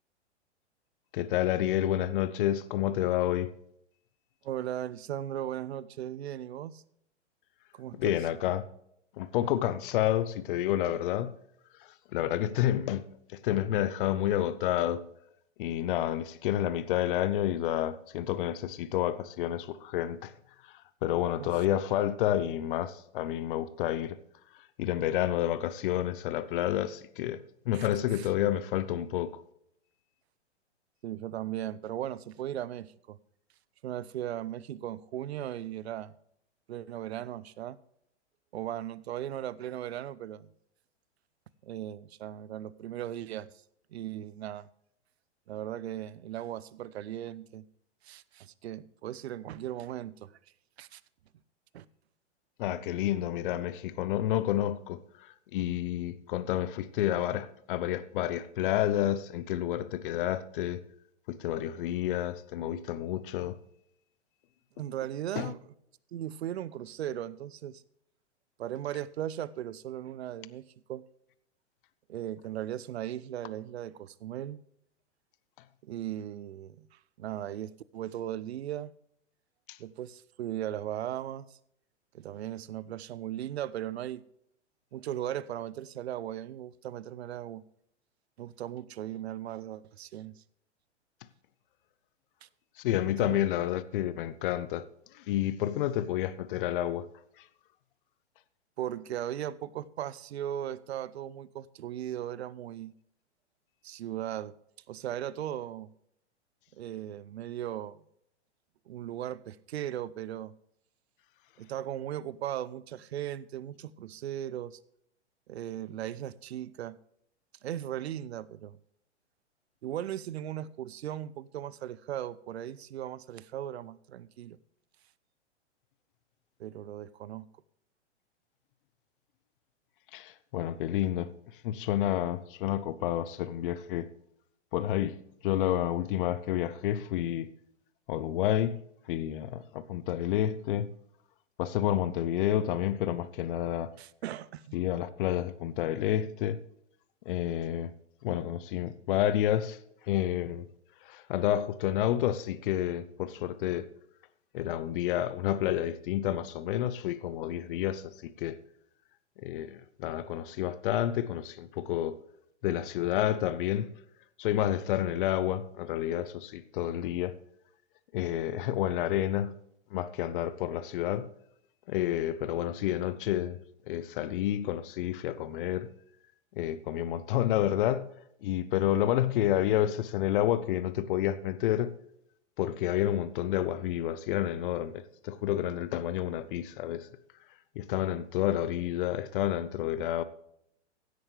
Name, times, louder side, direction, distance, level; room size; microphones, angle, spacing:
voice 1, 1.1-3.5 7.9-8.6 9.2-11.3 12.1-13.0 13.3-15.0 15.6-20.3 21.0-24.2 24.8-29.4 52.6-60.8 61.4-63.6 65.4-65.5 79.7-79.8 92.8-94.9 95.1-97.1 130.1-131.3 131.6-134.1 134.7-135.2 135.4-137.5 138.1-138.8 139.1-140.9 141.6-143.9 144.7-146.6 147.3-147.9 148.2-149.8 150.1-150.7 151.0-153.9 154.5-158.6 159.4-162.2 162.6-163.9 164.4-167.3 168.1-169.6 169.9-171.3 171.9-173.6 173.9-175.9 176.5-178.1 178.4-181.9 182.6-187.1 187.7-190.2, left 12 dB, 45° left, 0.9 m, -29 dB
voice 2, 4.4-6.8 7.7-8.2 21.4-21.6 27.7-27.9 28.1-28.3 31.0-33.2 33.8-36.1 36.7-37.8 38.5-40.5 41.6-43.5 43.9-44.7 45.5-47.6 48.0-50.3 50.8-51.0 51.7-51.9 64.8-65.7 66.1-67.8 68.6-71.0 72.1-74.6 75.8-78.9 79.8-81.6 82.1-84.2 84.9-87.6 88.4-90.4 92.4-92.5 93.2-93.4 98.8-102.9 103.8-104.5 104.9-105.9 106.8-108.0 108.9-110.5 111.6-114.8 115.5-117.0 117.6-118.8 119.8-124.6 126.6-127.5 144.0-144.7, right 11 dB, 65° right, 0.7 m, -37 dB
16.0 x 8.9 x 3.4 m
hypercardioid pair, 115°, 35 cm